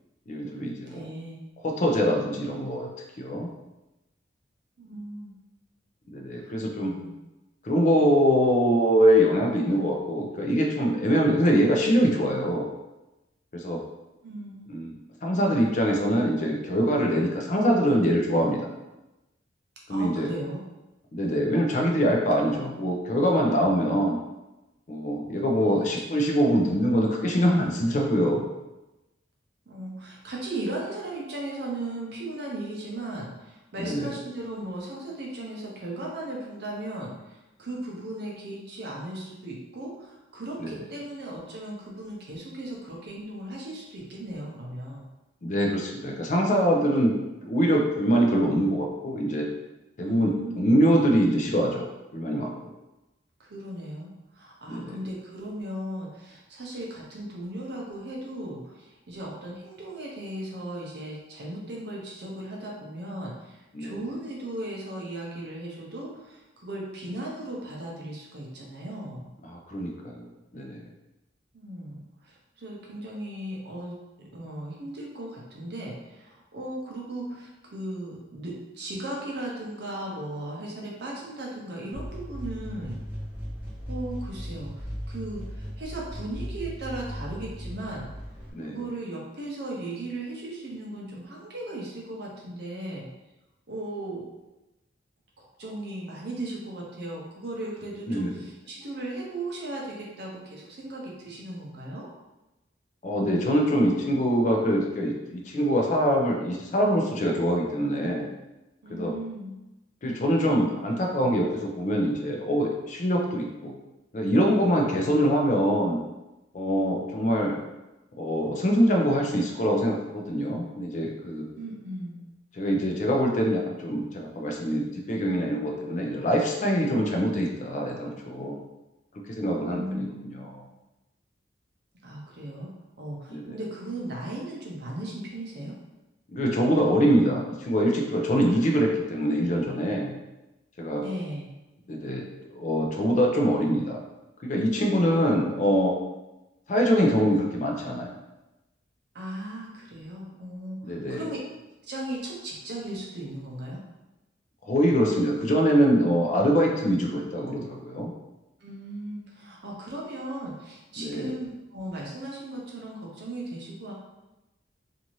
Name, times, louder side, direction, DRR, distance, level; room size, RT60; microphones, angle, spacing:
voice 1, 0.3-1.0 1.6-2.9 3.2-3.5 6.1-6.9 7.6-12.6 13.5-13.8 14.7-14.9 15.2-18.7 19.9-20.3 21.1-24.2 24.9-28.5 33.8-34.2 40.6-40.7 45.4-47.2 47.4-49.5 50.0-51.8 52.1-52.5 54.7-54.9 63.7-63.9 69.5-70.2 70.5-70.8 88.5-88.8 98.1-98.3 103.0-108.3 108.9-109.1 110.0-113.7 114.1-116.0 116.5-117.6 118.2-121.4 122.6-128.6 129.3-130.6 133.3-133.5 136.3-140.2 140.8-141.0 141.9-142.2 142.5-144.0 144.4-145.9 146.7-148.2 150.8-151.3 154.7-158.1 161.0-161.3, equal, 40° left, 0 dB, 0.5 m, -24 dB
voice 2, 0.9-1.4 4.8-5.3 6.4-7.1 14.2-14.7 19.9-20.6 25.6-25.8 29.7-45.1 50.0-50.8 53.4-69.3 71.5-83.0 83.9-88.1 88.6-93.1 93.7-94.3 95.6-102.1 108.8-109.6 115.1-115.2 121.6-122.2 129.7-130.4 132.0-132.7 133.0-135.8 138.5-138.8 140.9-141.5 149.1-151.4 151.8-153.8 158.6-163.9, right 1 dB, 60° right, -3 dB, 0.6 m, -37 dB
sound 1, 81.9-88.5, equal, 10° right, 0.7 m, -37 dB
2.6 x 2.5 x 3.0 m, 1.0 s
head